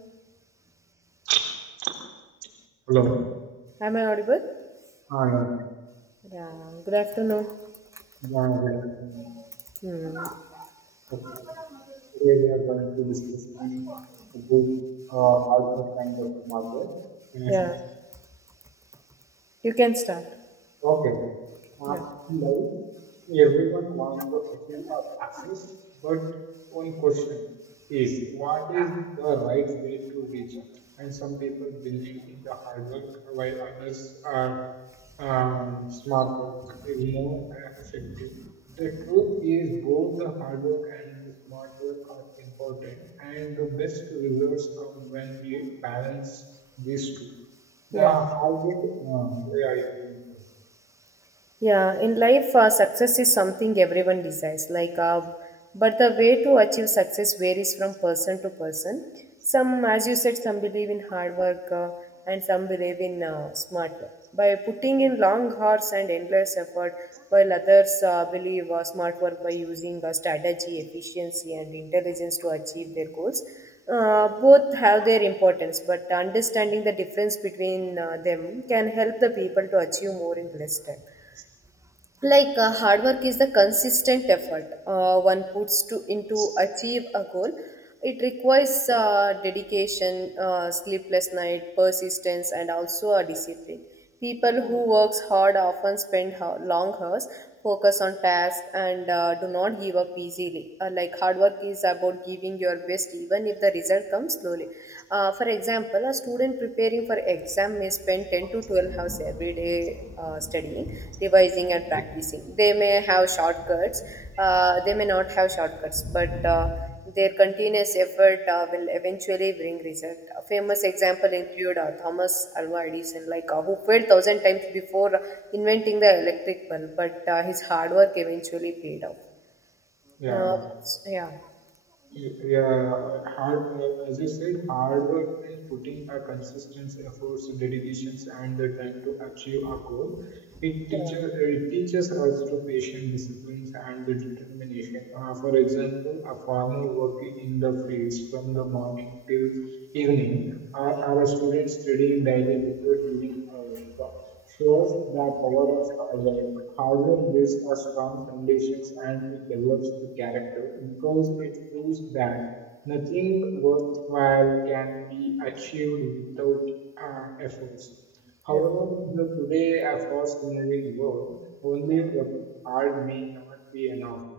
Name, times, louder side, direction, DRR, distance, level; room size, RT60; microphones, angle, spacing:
voice 1, 2.9-3.2 5.1-5.5 8.2-9.3 11.1-11.2 12.1-13.2 13.6-13.8 14.3-14.7 15.1-16.9 17.3-17.6 20.8-21.2 21.8-22.0 22.3-22.7 23.3-24.4 24.7-25.6 26.0-26.2 26.7-27.4 27.9-30.5 31.0-34.6 35.2-36.6 36.8-38.3 38.8-46.4 46.8-47.1 47.9-50.4 86.4-86.5 130.2-130.5 132.1-140.1 140.6-149.5 149.9-150.4 150.7-154.1 154.6-156.5 156.8-159.8 160.2-162.4 162.8-166.6 167.0-167.9 168.5-171.4 171.6-172.3 172.7-174.2, right 8 dB, 75° right, 3 dB, 3.6 m, -26 dB
voice 2, 3.8-4.4 6.3-7.5 9.4-9.5 9.8-10.7 11.2-12.0 13.9-14.0 17.5-17.8 19.6-20.2 21.9-22.0 24.8-24.9 38.0-38.5 47.9-48.1 51.6-55.3 55.7-59.0 59.5-61.9 62.3-63.9 64.3-67.1 67.3-73.4 73.9-81.0 82.2-87.5 88.0-93.8 94.2-116.7 117.2-120.2 120.5-129.1 130.3-130.6 130.8-131.4 132.1-132.2 140.9-141.2 168.5-168.6, right 2 dB, 10° right, 10 dB, 1.7 m, -24 dB
Thunder, 107.2-116.7, left 1 dB, 15° left, 4.3 m, -39 dB
24.0 x 17.5 x 6.3 m, 1.1 s
hypercardioid pair, 75°, 38 cm